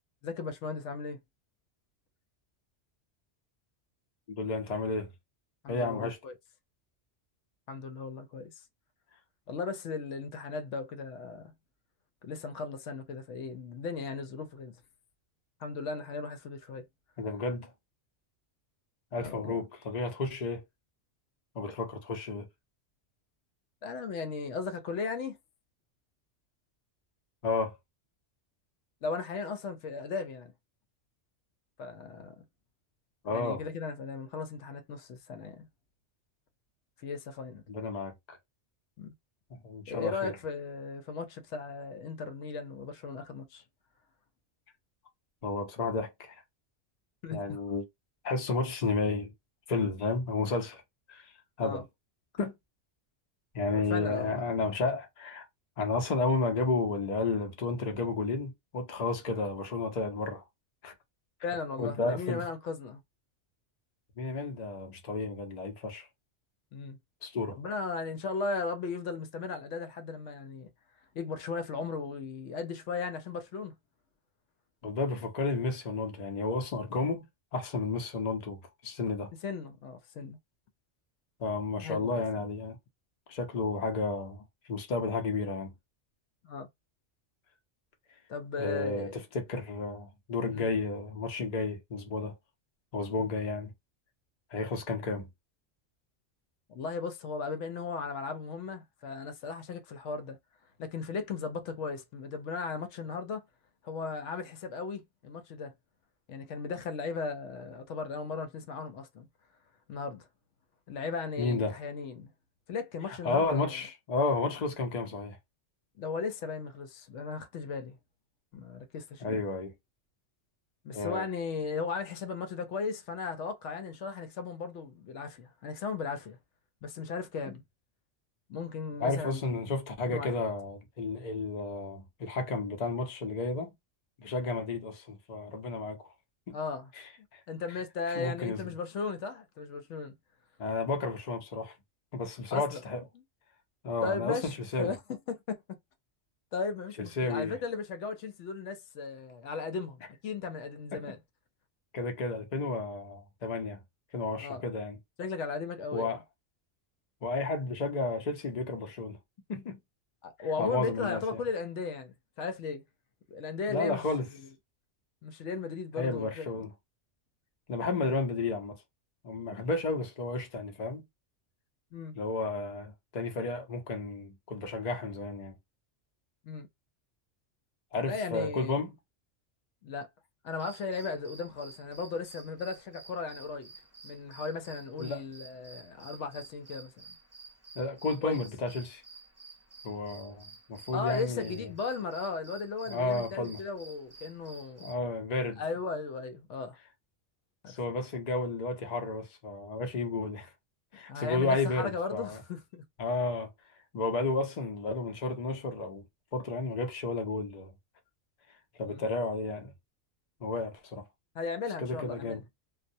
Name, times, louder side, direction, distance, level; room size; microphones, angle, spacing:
voice 1, 0.2-1.2 5.6-6.3 7.7-8.5 9.5-11.5 12.2-14.7 15.6-16.8 19.2-19.6 23.8-25.4 29.0-30.5 31.8-32.4 33.3-35.7 37.0-37.6 39.0-39.1 39.9-43.6 47.2-47.4 51.6-51.8 53.9-54.6 61.4-63.0 66.7-67.0 67.5-70.7 71.1-73.8 79.4-80.4 81.8-82.2 86.4-86.7 88.3-89.2 90.5-90.7 93.2-93.3 96.7-100.4 100.8-103.4 103.8-105.7 106.3-109.3 109.9-110.3 110.9-112.3 112.7-113.8 116.0-118.0 118.5-119.4 120.8-126.4 126.8-127.6 128.5-129.6 130.1-130.3 136.5-136.9 137.5-140.1 142.5-142.8 144.0-144.5 144.8-145.6 146.5-151.2 154.4-154.7 155.2-156.1 160.2-162.8 163.3-164.0 165.2-166.7 171.9-172.1 176.4-176.7 178.0-178.8 179.8-180.1 180.4-183.7 184.0-187.2 188.2-188.4 190.9-194.9 195.6-196.8 197.6-197.8 201.1-202.8 208.8-209.0 211.3-212.4, left 5 dB, 80° left, 0.9 m, -36 dB
voice 2, 4.3-5.1 5.7-6.2 17.2-17.7 19.1-20.6 21.5-22.5 27.4-27.7 33.2-33.6 37.7-38.4 39.5-40.3 45.4-46.4 47.3-47.8 48.2-49.3 49.7-50.8 51.1-51.3 51.6-51.8 52.4-52.5 53.5-55.5 55.8-60.4 60.8-60.9 61.8-62.4 64.2-66.1 67.2-67.6 74.8-79.3 81.4-82.8 83.3-85.7 88.6-92.4 92.9-93.7 94.5-95.3 111.4-111.8 113.1-115.4 119.2-119.7 120.9-121.2 127.5-127.6 129.0-133.7 134.2-136.1 136.5-136.6 137.0-137.4 138.1-138.7 140.6-141.7 142.1-143.0 143.8-144.9 147.0-147.6 150.9-151.0 151.9-153.8 154.1-155.0 155.9-156.2 157.2-159.2 159.5-159.8 160.6-161.4 163.7-164.3 166.0-166.7 167.7-168.8 169.2-171.0 172.1-175.5 177.9-178.9 185.0-185.2 187.7-189.0 189.8-191.7 192.9-193.6 194.8-195.6 197.7-200.5 200.9-202.4 203.0-203.5 203.9-206.0 206.3-207.7 208.8-209.7 210.4-211.0 211.8-212.4, left 3 dB, 45° left, 0.6 m, -32 dB
sound 1, 180.5-194.9, right 3 dB, 25° right, 0.3 m, -52 dB
2.3 x 2.1 x 2.6 m
omnidirectional pair, 1.2 m